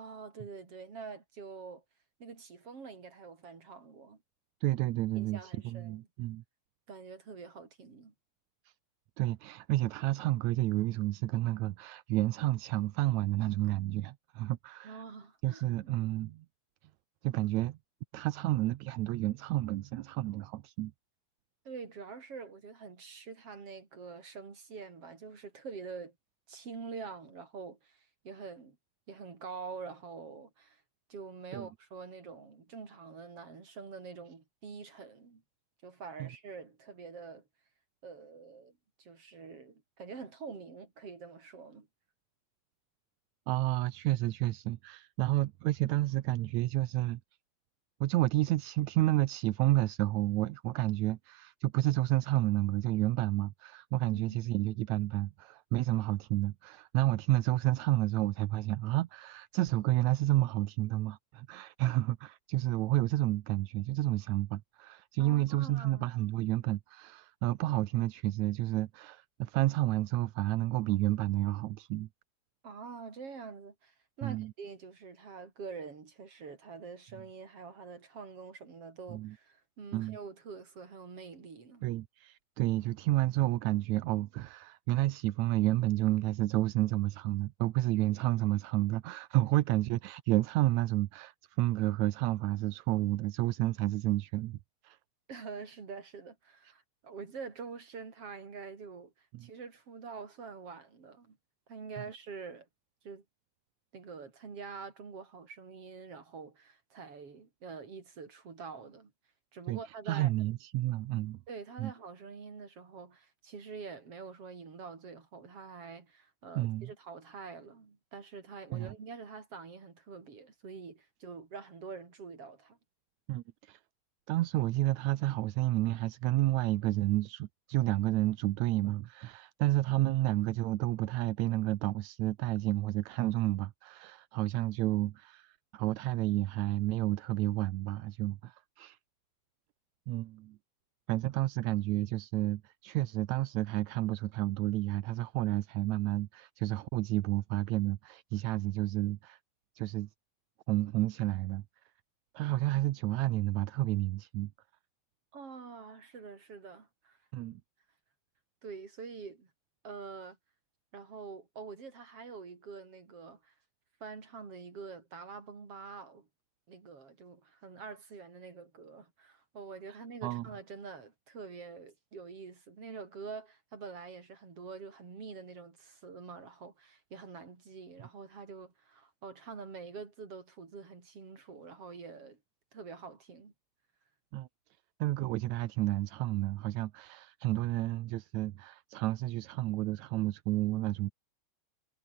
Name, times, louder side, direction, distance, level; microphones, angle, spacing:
voice 1, 0.0-1.8 2.2-4.2 5.1-6.0 6.9-8.1 14.8-15.6 21.6-26.2 26.5-28.8 29.1-30.8 31.1-35.4 35.8-37.4 38.0-41.9 54.1-54.4 65.2-66.1 72.6-81.9 95.3-101.4 101.7-102.7 103.0-103.2 103.9-109.1 109.5-110.3 111.5-122.8 155.3-157.2 158.6-159.5 159.8-160.4 160.9-163.5 164.0-166.3 166.7-182.4 182.7-183.5, right 5 dB, 50° right, 4.7 m, -46 dB
voice 2, 4.6-6.4 9.2-15.0 15.4-16.5 17.2-17.8 18.1-20.9 31.5-31.7 36.2-36.3 43.5-47.2 48.0-72.1 74.2-74.5 79.1-79.4 79.9-80.2 81.8-94.6 94.8-95.0 99.3-99.5 109.7-111.4 111.8-111.9 116.6-116.9 118.7-119.0 123.3-123.8 124.3-139.0 140.1-140.6 141.1-149.4 149.8-150.1 150.7-151.6 152.3-154.5 157.3-157.6 169.9-170.5 184.3-184.5 185.0-191.1, right 16 dB, 75° right, 2.0 m, -30 dB
omnidirectional pair, 3.4 m